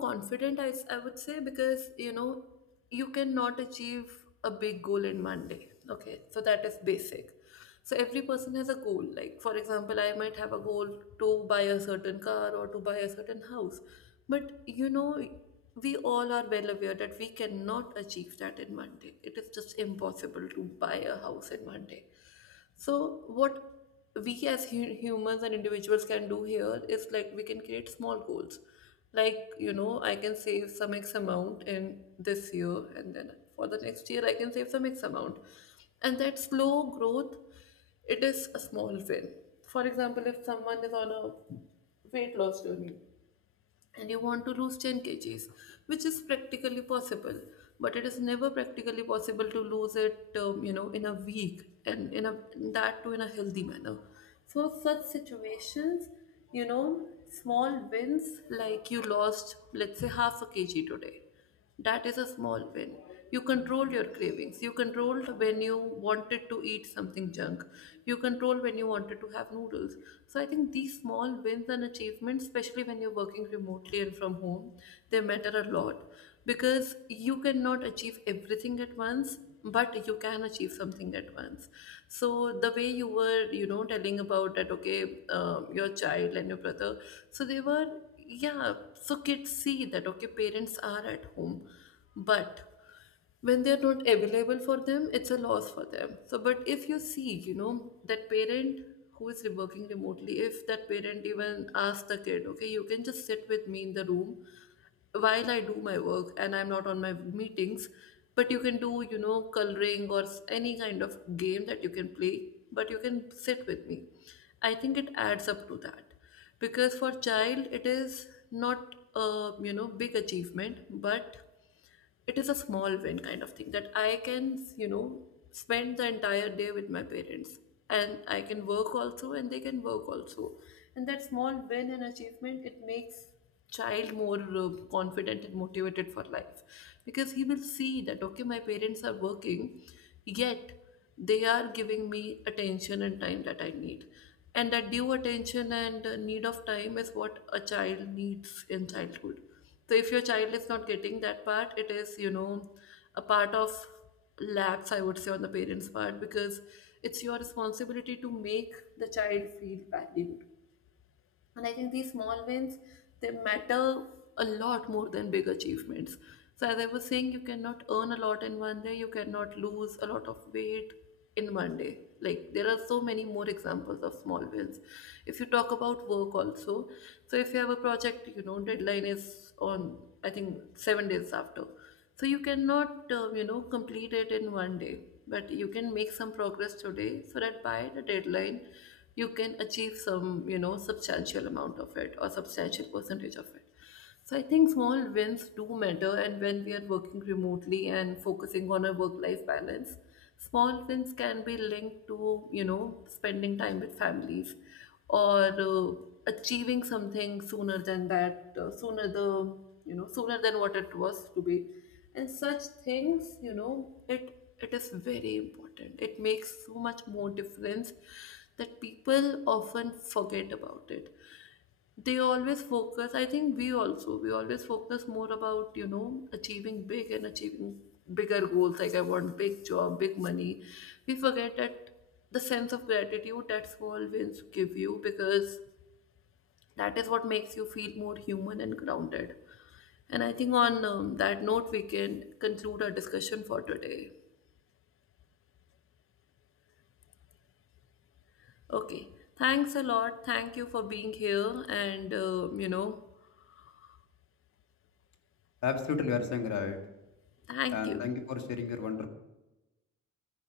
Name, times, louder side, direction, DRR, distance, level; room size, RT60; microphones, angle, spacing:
voice 1, 0.0-2.4 2.9-4.2 4.4-7.2 7.5-14.0 14.3-15.3 15.8-23.6 24.2-28.5 28.8-35.7 36.0-37.3 38.0-39.3 39.7-41.6 42.1-42.9 43.9-47.4 47.8-51.5 51.8-56.0 56.5-57.1 57.3-61.2 61.8-88.8 89.0-93.0 93.4-98.8 99.2-104.7 105.1-108.1 108.4-112.4 112.7-116.0 116.3-118.8 119.1-121.4 122.3-125.2 125.5-127.5 127.9-133.0 133.7-140.6 141.2-149.4 149.9-153.9 154.4-160.4 161.6-162.7 163.2-164.1 164.4-170.8 171.4-185.0 185.3-193.4 193.8-199.9 200.2-200.3 200.5-203.0 203.2-206.0 206.3-209.6 209.9-211.6 212.1-214.2 214.6-221.5 222.0-227.8 228.1-231.7 232.3-235.6 236.8-244.1 248.7-249.1 249.4-253.0 253.6-253.7 257.5-258.0, left 9 dB, 45° left, 14 dB, 0.7 m, -33 dB
voice 2, 255.6-256.8 257.7-259.1, left 6 dB, 70° left, 5 dB, 2.0 m, -32 dB
15.0 x 9.8 x 5.1 m, 0.98 s
cardioid pair, 90°, 30 cm